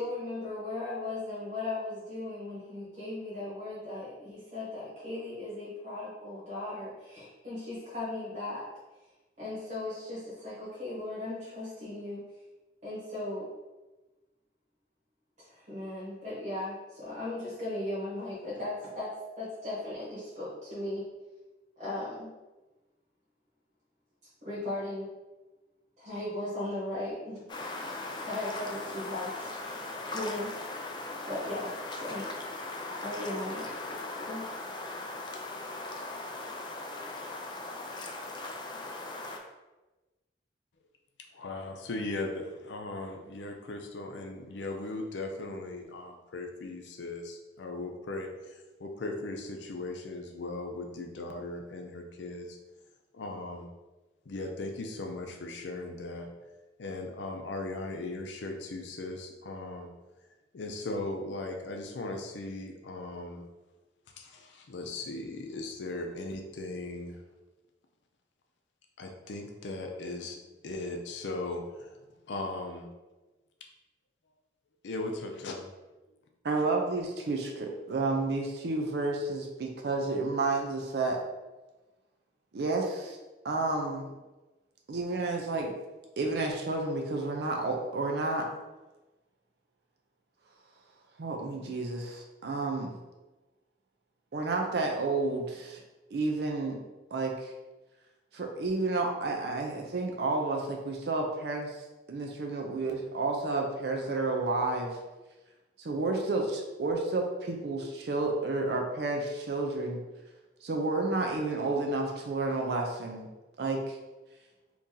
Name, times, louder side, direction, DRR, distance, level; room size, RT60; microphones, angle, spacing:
voice 1, 0.0-8.7 9.4-12.2 12.8-13.5 15.4-21.1 21.8-22.3 24.4-25.1 26.0-27.4 28.2-29.8 30.1-30.5 31.3-31.7 32.0-32.3 33.0-34.4, left 2 dB, 40° right, -10 dB, 1.2 m, -37 dB
sound 1, 27.5-39.4, left 2 dB, 25° left, 0.3 m, -39 dB
voice 2, 41.3-52.6 53.1-53.7 54.3-56.3 56.8-59.9 60.5-63.4 64.1-67.2 69.0-72.0 72.3-72.9 74.8-75.7, left 2 dB, 80° left, 3 dB, 0.5 m, -38 dB
voice 3, 76.4-81.2 82.5-83.2 83.4-84.1 84.9-85.7 86.2-88.5 91.2-93.0 94.3-95.8 96.1-96.8 97.1-97.5 98.3-101.8 102.1-105.0 105.8-110.0 110.6-113.3 113.6-114.0, right 3 dB, 65° right, 2 dB, 0.5 m, -31 dB
3.0 x 2.7 x 3.7 m, 1.1 s
head